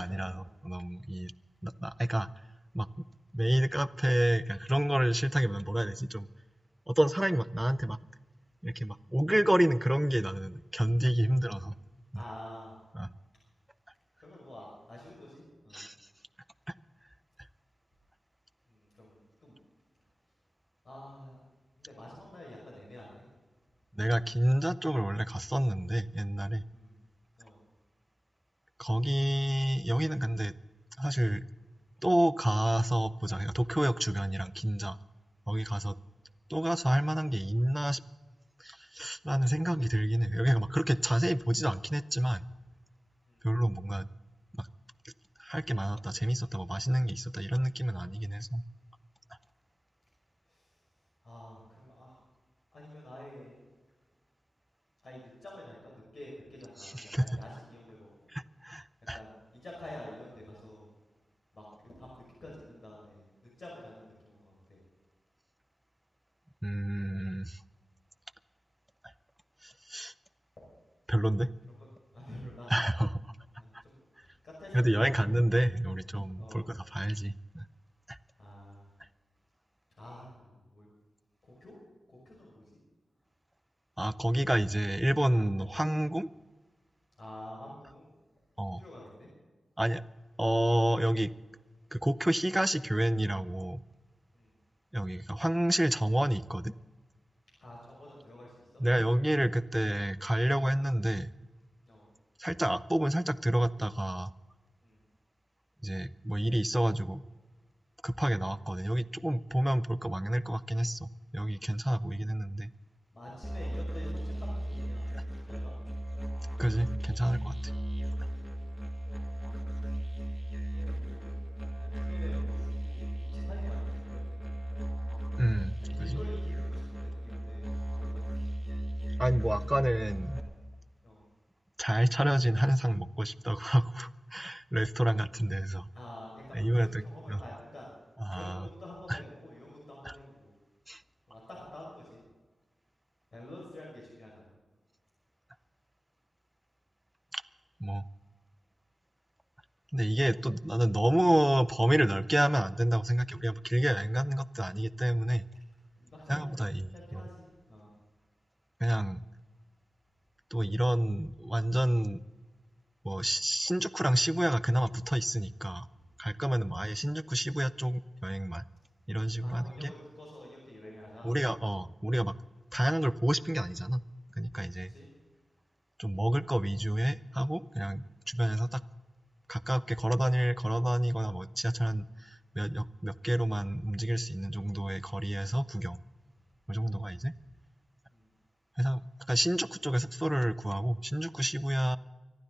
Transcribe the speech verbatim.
아니라서 너무 이 나, 나, 그러니까 막 메이드 카페 그런 거를 싫다기보다는 뭐라 해야 되지, 좀 어떤 사람이 막 나한테 막 이렇게 막 오글거리는 그런 게 나는 견디기 힘들어서. 아, 아. 그러면 뭐 아쉬운 거지? 어. 좀, 좀. 아, 근데 마지막 날이 약간 애매하네. 내가 긴자 쪽을 원래 갔었는데 옛날에. 어. 거기 여기는 근데 사실 또 가서 보자. 그러니까 도쿄역 주변이랑 긴자 거기 가서 또 가서 할 만한 게 있나 싶 라는 생각이 들긴 해요. 여기가 막 그렇게 자세히 보지도 않긴 했지만 별로 뭔가 막 할 게 많았다, 재밌었다, 뭐 맛있는 게 있었다 이런 느낌은 아니긴 해서. 아, 그럼 아, 아니면 아예 아예 늦잠을 잘까? 늦게 늦게 잤나? 야식 이런 거 약간 이자카야 이런 데 가서 막 밤 늦게까지 있는 다음에 늦잠을 자는 느낌인 것 같아. 음. 별론데? 그래도 여행 갔는데 우리 좀 볼 거 다 봐야지. 아, 아, 뭐, 고쿄? 고쿄는 뭐지? 아, 거기가 이제 일본 황궁? 아, 황궁? 어. 아니야, 어, 여기 그 고쿄 히가시 교엔이라고 여기가 황실 정원이 있거든? 내가 여기를 그때 가려고 했는데 살짝 앞부분 살짝 들어갔다가 이제 뭐 일이 있어가지고 급하게 나왔거든. 여기 조금 보면 볼 거 많을 것 같긴 했어. 여기 괜찮아 보이긴 했는데. 그지? 괜찮을 것 같아. 음, 그지? 아니 뭐 아까는 잘 차려진 한상 먹고 싶다고 하고 레스토랑 같은 데서. 아, 그러니까 이번에 또 어. 아, 왔다 갔다 하는 거지. 밸런스라는 게 중요하잖아. 뭐 근데 이게 또 나는 너무 범위를 넓게 하면 안 된다고 생각해. 우리가 뭐 길게 여행 가는 것도 아니기 때문에 생각보다 이 그냥 또 이런 완전 뭐 신주쿠랑 시부야가 그나마 붙어 있으니까 갈 거면은 뭐 아예 신주쿠 시부야 쪽 여행만 이런 식으로 하는 게 우리가 어 우리가 막 다양한 걸 보고 싶은 게 아니잖아. 그러니까 이제 좀 먹을 거 위주에 하고 그냥 주변에서 딱 가깝게 걸어다닐 걸어다니거나 뭐 지하철 한 몇 몇 개로만 움직일 수 있는 정도의 거리에서 구경. 그 정도가 이제. 그래서 약간 신주쿠 쪽에 숙소를 구하고 신주쿠 시부야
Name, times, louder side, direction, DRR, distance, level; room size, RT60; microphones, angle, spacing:
voice 1, 0.0-1.3 1.6-2.3 2.7-3.0 3.3-6.3 6.9-8.0 8.6-11.7 12.9-13.1 15.7-16.1 16.7-16.8 23.9-26.6 28.8-30.5 31.0-31.4 32.0-35.0 35.5-35.9 36.5-38.0 38.6-42.4 43.4-44.1 44.5-44.7 45.0-45.1 45.4-48.6 56.8-57.4 58.3-59.2 66.6-67.6 69.0-69.1 69.6-70.1 71.1-71.5 72.7-73.2 73.7-73.8 74.7-77.7 78.1-78.2 79.0-79.1 84.0-86.3 88.6-88.8 89.8-90.0 90.4-91.3 91.9-93.8 94.9-96.7 98.8-101.3 102.4-104.3 105.8-107.2 108.0-112.7 116.6-117.6 125.4-126.2 129.2-130.5 131.8-135.9 136.5-137.0 137.3-137.4 138.2-138.7 139.1-139.2 140.0-140.1 140.9-141.0 147.3-147.4 147.8-148.1 149.9-155.5 156.3-157.2 158.8-159.2 160.5-162.2 163.0-165.9 166.2-168.6 169.1-169.9 171.2-172.3 172.7-174.1 174.4-174.9 176.0-178.8 179.5-186.0 186.7-187.4 188.8-192.0, right 1 dB, 10° right, 15 dB, 0.5 m, -29 dB
voice 2, 11.2-11.5 12.1-12.7 14.2-15.9 18.7-19.5 20.8-21.4 21.8-23.2 26.7-26.9 27.4-27.6 35.8-36.0 43.3-43.4 50.5-50.7 51.2-52.2 52.7-53.5 55.0-58.1 59.1-60.9 61.5-61.6 61.9-64.8 72.1-72.7 73.6-74.0 74.4-75.2 76.4-76.6 78.4-78.9 80.0-80.9 81.4-81.8 82.1-82.8 85.6-85.7 87.2-88.1 88.6-89.3 94.3-94.5 97.6-98.8 101.9-102.1 104.8-105.0 113.1-115.1 115.4-115.7 120.7-121.3 121.8-124.4 125.8-128.6 131.0-131.2 135.9-137.9 138.3-140.5 141.3-142.2 143.3-144.5 156.0-156.7 156.9-157.9 169.4-171.3 174.9-175.1 186.8-187.2 188.1-188.3, left 1 dB, 65° left, -4 dB, 5.7 m, -49 dB
Musical instrument, 113.4-130.4, equal, 5° left, 2.7 m, -35 dB
24.5 x 12.0 x 4.0 m, 1.3 s
wide cardioid pair, 125°, 0 cm